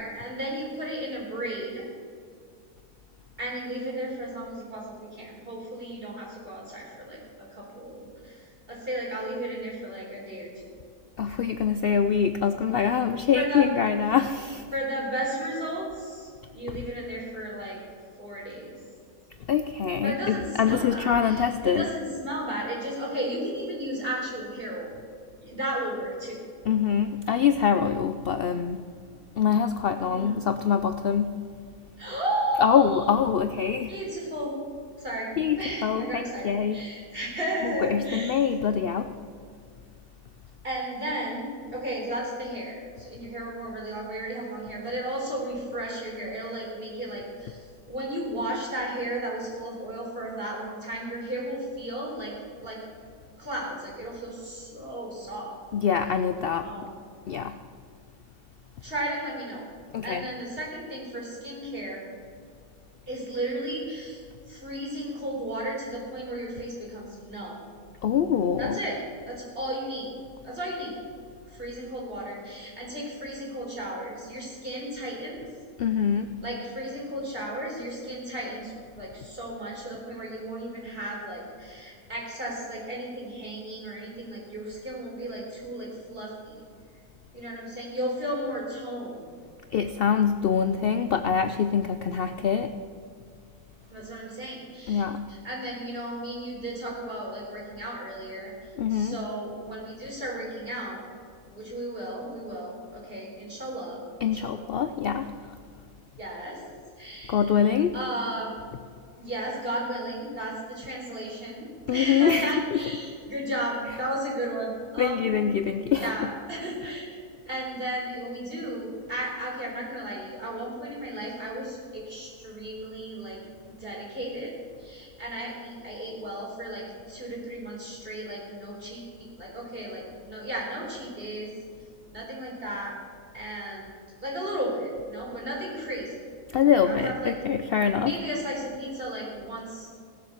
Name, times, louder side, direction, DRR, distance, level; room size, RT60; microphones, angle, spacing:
voice 1, 0.0-1.9 3.4-7.2 7.5-10.7 13.3-13.7 14.7-17.8 18.2-18.8 20.0-25.0 25.4-26.4 30.0-30.4 32.0-33.0 33.9-34.6 35.0-38.4 40.6-52.3 52.6-52.8 53.4-55.6 56.6-56.8 58.8-59.7 60.0-62.1 63.1-64.2 64.5-67.6 68.6-69.0 69.3-70.1 70.4-70.9 71.5-75.5 76.4-86.6 87.3-89.3 93.9-95.0 95.3-101.0 101.5-104.7 106.2-106.6 107.0-107.5 107.9-108.6 109.2-115.3 116.0-117.2 117.5-123.4 123.7-131.5 132.1-132.9 133.3-133.9 134.2-136.1 136.5-137.3 137.9-139.9, right 1 dB, 40° right, -4 dB, 4.1 m, -34 dB
voice 2, 11.2-14.6 19.5-21.9 26.7-28.8 29.4-31.4 32.6-33.9 35.4-36.8 37.6-39.1 55.7-56.6 57.3-57.5 59.9-60.2 68.0-68.8 75.8-76.3 89.7-92.7 94.9-95.3 98.8-99.2 104.2-105.3 107.3-107.9 111.9-112.8 115.0-116.1 136.5-138.1, left 7 dB, 75° left, 9 dB, 0.5 m, -24 dB
17.0 x 7.4 x 7.2 m, 2.2 s
omnidirectional pair, 1.6 m